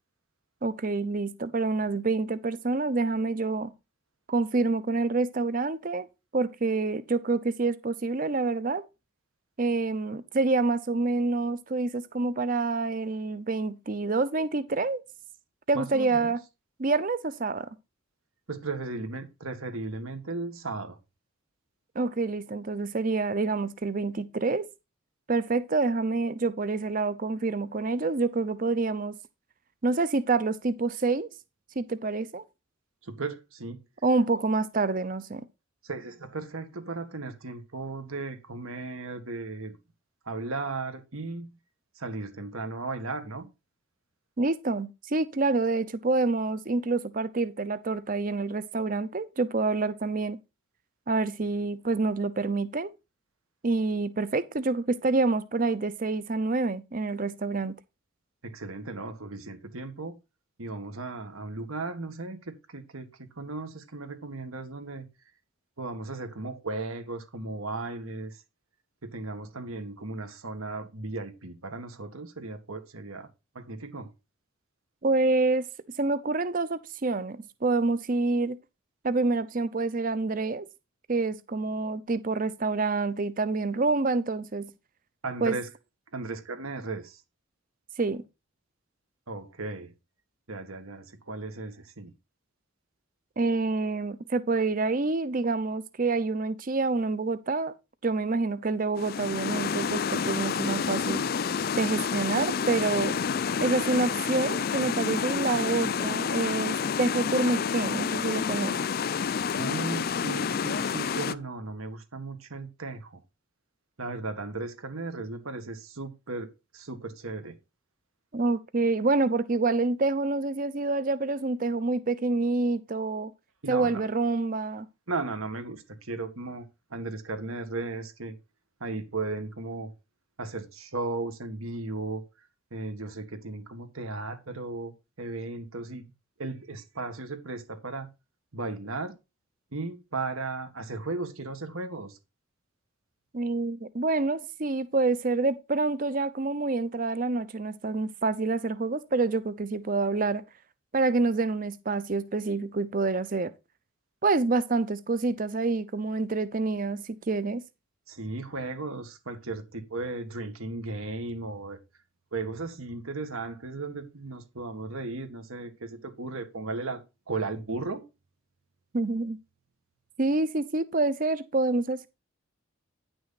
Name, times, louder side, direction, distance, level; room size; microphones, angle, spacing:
voice 1, 0.6-3.7 4.3-6.1 6.3-8.8 9.6-15.0 15.7-16.4 16.8-17.7 22.0-24.7 25.3-29.2 29.8-31.3 31.8-32.4 34.0-35.5 44.4-50.4 51.1-52.9 53.6-57.7 75.0-75.7 76.0-78.6 79.0-80.7 81.1-84.7 85.4-85.5 88.0-88.3 93.4-97.7 98.0-101.2 101.7-103.2 103.6-108.8 118.3-123.3 123.7-124.9 143.3-150.4 150.9-153.5 154.2-157.6 168.9-169.4 170.2-172.1, right 3 dB, 40° right, 0.6 m, -27 dB
voice 2, 15.7-16.3 18.5-21.0 33.0-33.8 35.8-39.8 40.3-41.6 42.0-43.5 58.4-60.2 60.6-63.1 63.4-65.1 65.8-68.4 69.0-73.3 73.6-74.1 85.2-85.7 86.1-87.2 89.3-89.9 90.5-92.1 109.5-113.2 114.0-117.6 123.6-124.0 125.1-128.4 128.8-129.9 130.4-132.2 132.7-136.1 136.4-138.1 138.5-139.1 139.7-142.2 158.1-161.8 162.3-168.0, right 3 dB, 85° right, 1.7 m, -36 dB
sound 1, 99.0-111.3, left 6 dB, 45° left, 0.4 m, -29 dB
9.9 x 6.2 x 4.1 m
head